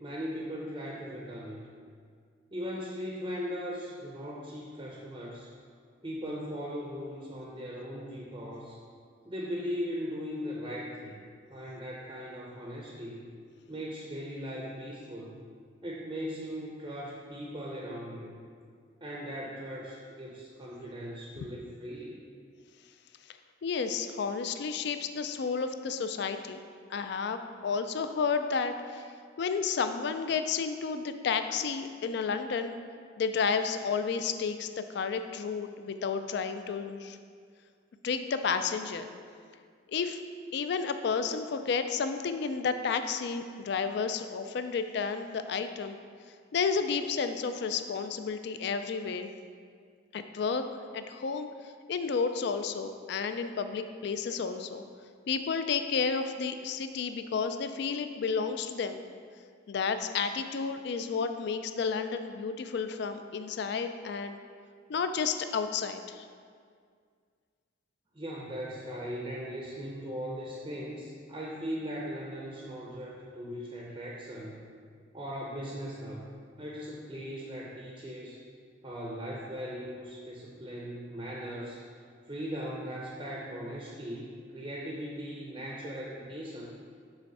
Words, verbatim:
many people try to return it. Even street vendors do not cheat customers. People follow rules on their own because they believe in doing the right thing. And that kind of honesty makes daily life peaceful. It makes you trust people around you. And that trust gives confidence to live freely. Yes, honestly shapes the soul of the society. I have also heard that when someone gets into the taxi in a London, the driver always takes the correct route without trying to trick the passenger. If even a person forgets something in the taxi, drivers often return the item. There is a deep sense of responsibility everywhere, at work, at home, in roads also, and in public places also. People take care of the city because they feel it belongs to them. That attitude is what makes the London beautiful from inside and not just outside. Yeah, that's right. And listening to all these things, I feel that London is not just a tourist attraction or a business hub. It's a place that teaches uh, life values, discipline, manners, freedom, respect, honesty, creativity, nature, education.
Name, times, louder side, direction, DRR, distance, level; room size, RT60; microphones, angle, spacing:
voice 1, 0.0-1.7 2.5-5.5 6.0-8.8 9.2-11.2 11.5-13.3 13.7-15.4 15.8-18.4 19.0-22.2 68.1-74.6 75.1-76.3 76.6-78.4 78.8-81.8 82.3-86.7, equal, 25° right, -3 dB, 0.5 m, -39 dB
voice 2, 23.6-26.6 26.9-29.1 29.4-32.8 33.2-37.2 38.0-39.1 39.9-40.2 40.5-46.0 46.5-49.3 50.1-50.7 50.9-51.5 51.9-54.8 55.3-59.0 59.7-64.4 64.9-66.3, left 5 dB, 60° left, 9 dB, 0.3 m, -31 dB
5.6 x 3.4 x 5.3 m, 2.1 s
head